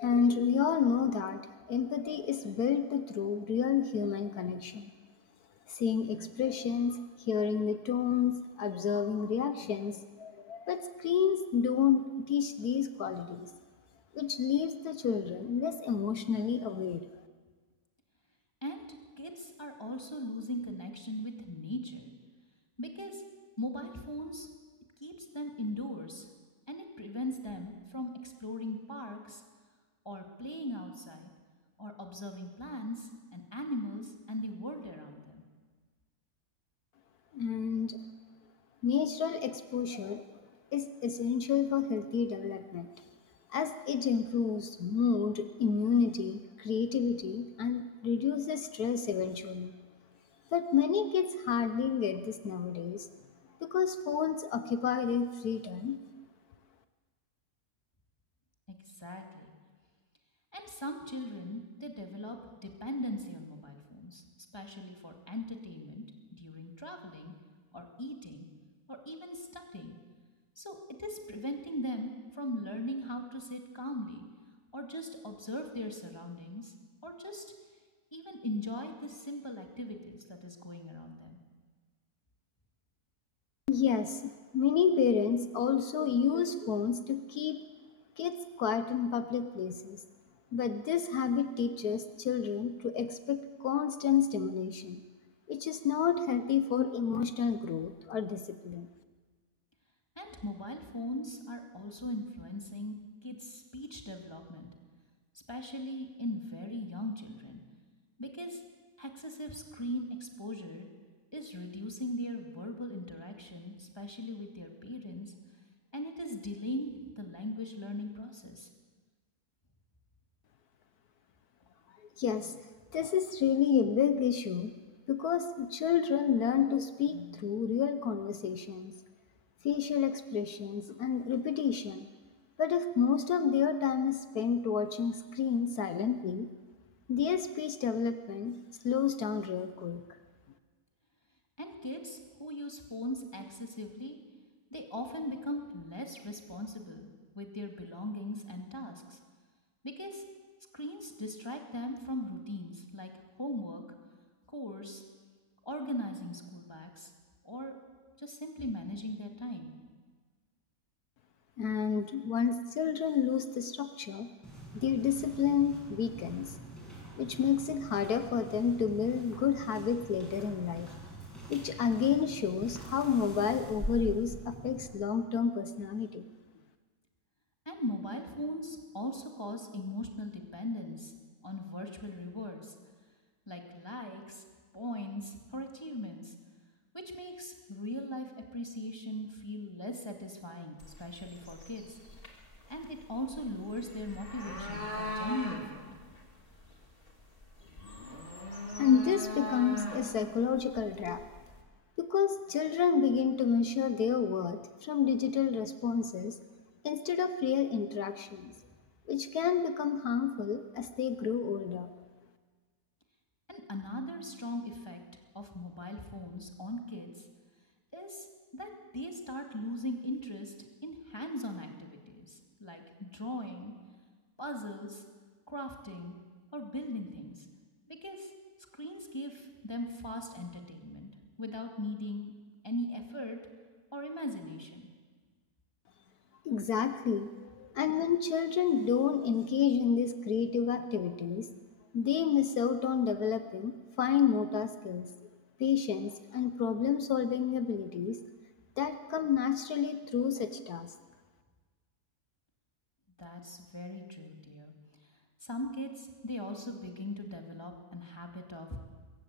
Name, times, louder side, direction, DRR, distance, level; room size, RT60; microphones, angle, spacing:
voice 1, 0.0-4.9 5.7-13.5 14.1-17.1 37.3-38.0 38.8-40.2 40.7-42.9 43.5-49.7 50.5-53.1 53.6-56.0 83.7-87.6 88.2-90.0 90.5-95.0 95.5-98.9 122.2-122.5 122.9-124.7 125.1-128.9 129.6-132.1 132.6-136.5 137.1-138.6 138.8-140.0 161.6-164.3 164.7-166.5 167.2-170.9 171.5-176.3 198.8-201.2 202.0-206.4 206.8-208.5 209.1-211.9 236.4-241.6 241.9-245.1 245.6-248.2 248.8-250.9, left 7 dB, 75° left, 10 dB, 1.3 m, -30 dB
voice 2, 19.2-22.1 22.8-23.2 23.6-24.5 25.0-26.3 26.7-29.4 30.1-31.3 31.8-35.4 58.7-59.5 60.5-64.2 64.5-66.0 66.3-67.3 67.7-68.5 68.9-69.9 70.6-74.2 74.7-76.7 77.0-77.5 78.1-81.4 100.2-103.0 103.2-104.7 105.3-107.6 108.2-108.6 109.0-110.9 111.3-115.3 115.9-118.7 141.6-144.2 144.7-147.1 147.3-149.2 149.8-150.2 150.7-153.1 153.4-153.8 154.5-155.0 155.6-157.1 157.4-157.7 158.2-159.7 177.7-181.1 181.4-182.7 183.5-184.4 184.7-186.3 186.9-192.0 192.7-195.9 213.5-215.0 215.3-217.3 217.9-218.3 218.5-220.5 220.8-223.7 224.4-225.0 225.5-226.2 226.5-227.5 227.9-228.3 228.7-231.1 231.4-232.3 232.6-233.4 233.9-234.8 253.2-254.7 255.4-258.8, left 1 dB, 15° left, 2 dB, 2.1 m, -40 dB
sound 1, 164.4-174.9, equal, ahead, 7.4 m, -44 dB
sound 2, 190.8-201.6, left 2 dB, 35° left, 2.9 m, -42 dB
23.0 x 15.0 x 8.3 m, 1.5 s
omnidirectional pair, 1.7 m